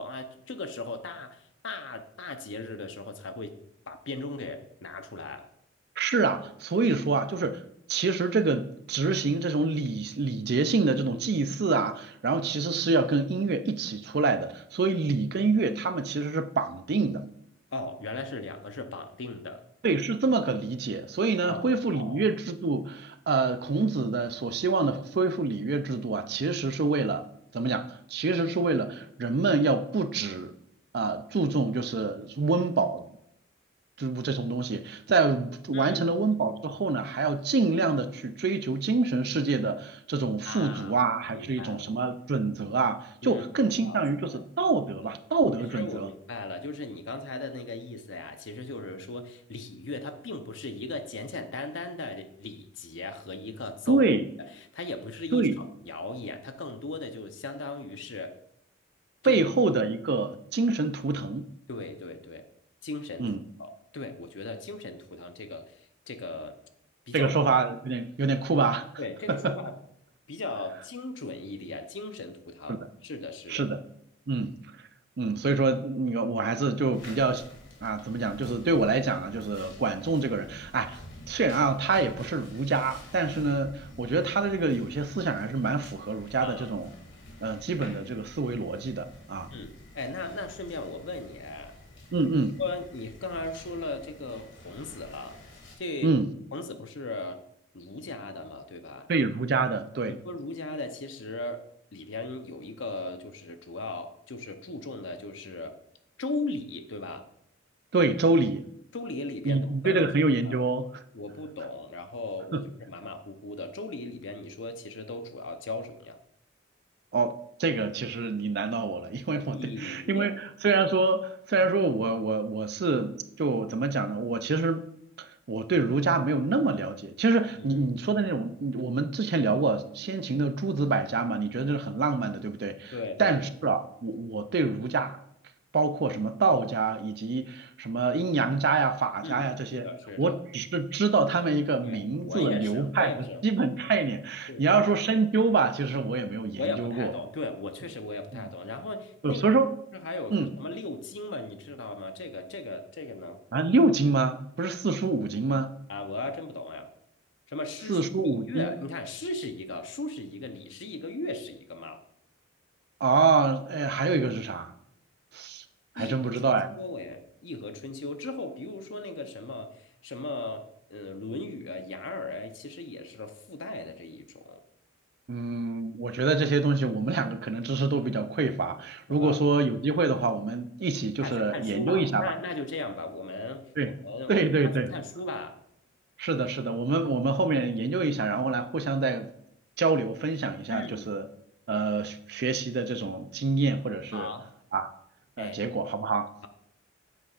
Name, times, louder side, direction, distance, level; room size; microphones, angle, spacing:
voice 1, 0.0-3.5 3.9-5.5 17.7-19.6 21.4-21.7 21.9-22.2 35.7-36.2 40.4-41.8 43.2-44.0 44.6-44.7 45.7-54.0 54.7-58.4 59.2-59.4 61.7-62.4 62.8-63.3 63.6-65.7 66.1-66.6 67.1-67.4 68.2-68.3 69.0-69.8 70.3-73.6 86.4-86.7 89.5-91.8 92.6-95.4 95.8-96.1 96.5-97.4 97.7-99.1 100.1-101.6 101.9-105.8 106.2-107.3 108.9-110.1 110.4-110.6 111.1-116.2 119.5-120.3 127.6-127.8 132.9-133.4 139.2-140.4 141.8-143.4 144.5-144.8 146.6-149.4 149.9-153.4 155.9-156.9 157.5-158.0 158.5-162.0 166.0-174.6 179.1-179.4 181.2-183.7 184.0-184.4 184.9-185.6 190.7-191.1 194.1-194.5 195.4-195.6, left 2 dB, 80° left, 0.8 m, -37 dB
voice 2, 6.0-7.6 7.9-17.2 19.8-27.2 27.5-30.5 30.9-33.0 34.0-46.1 53.9-54.3 55.3-55.6 59.2-61.5 63.2-63.4 67.1-68.9 69.3-69.5 72.7-72.8 73.5-73.8 74.3-74.5 75.2-77.4 77.8-81.0 81.3-86.9 87.4-89.5 92.1-92.6 96.0-96.3 99.1-100.2 107.9-108.6 109.4-110.9 112.5-112.6 117.1-120.3 120.6-124.8 125.2-132.9 133.2-135.2 135.7-139.8 140.2-143.1 143.4-147.1 148.3-148.5 149.2-149.7 150.3-150.5 153.5-155.7 157.9-158.7 163.0-164.7 165.3-165.6 166.0-166.7 175.3-182.2 183.8-183.9 184.3-184.9 186.2-189.3 189.8-191.2 191.7-194.3 194.7-194.9 195.4-196.5, right 3 dB, 55° right, 0.4 m, -26 dB
sound 1, 76.9-95.8, left 1 dB, 65° left, 2.2 m, -49 dB
9.7 x 7.9 x 2.4 m
head